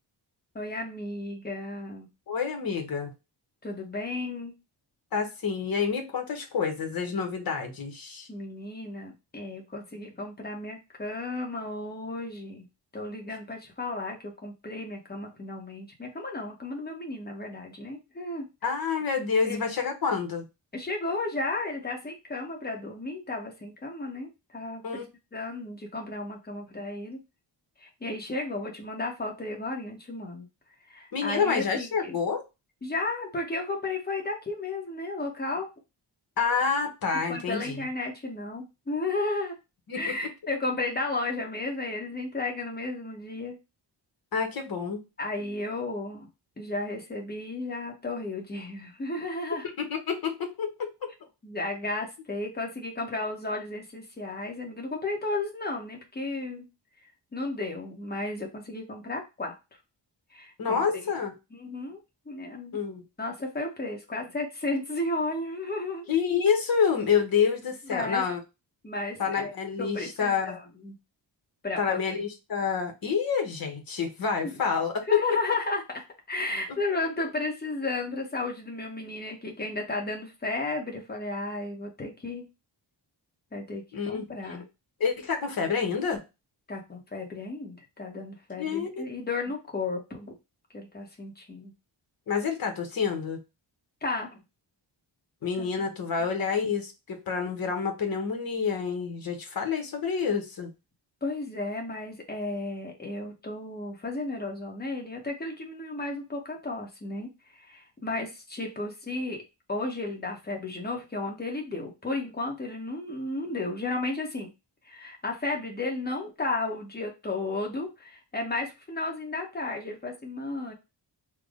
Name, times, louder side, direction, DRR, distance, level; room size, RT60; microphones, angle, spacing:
voice 1, 0.5-2.1 3.6-4.5 8.3-12.6 12.9-18.5 19.4-19.7 20.7-25.0 25.3-27.2 27.8-30.5 30.9-32.2 32.8-35.7 37.3-39.5 39.9-43.6 45.2-46.3 46.6-49.7 51.4-56.7 57.0-59.5 60.3-61.0 61.5-62.0 62.2-62.8 63.2-66.1 67.9-68.2 68.8-70.9 71.6-72.2 74.4-74.6 75.1-76.0 76.3-82.4 83.5-84.6 86.7-90.3 90.7-91.7 94.0-94.4 95.6-95.7 101.2-109.4 109.7-114.5 114.8-120.7, left 2 dB, 20° left, 0 dB, 1.0 m, -33 dB
voice 2, 2.3-3.1 5.1-8.3 18.6-20.4 24.8-25.1 31.1-32.4 36.4-37.8 39.9-40.1 44.3-45.0 49.8-50.9 60.6-61.3 62.7-63.0 66.1-68.4 69.2-70.6 71.8-75.2 83.9-84.6 85.0-86.2 88.5-88.9 92.3-93.4 95.4-100.7, left 6 dB, 55° left, 5 dB, 0.9 m, -28 dB
3.5 x 2.1 x 3.6 m, 0.26 s
wide cardioid pair, 140°, 43 cm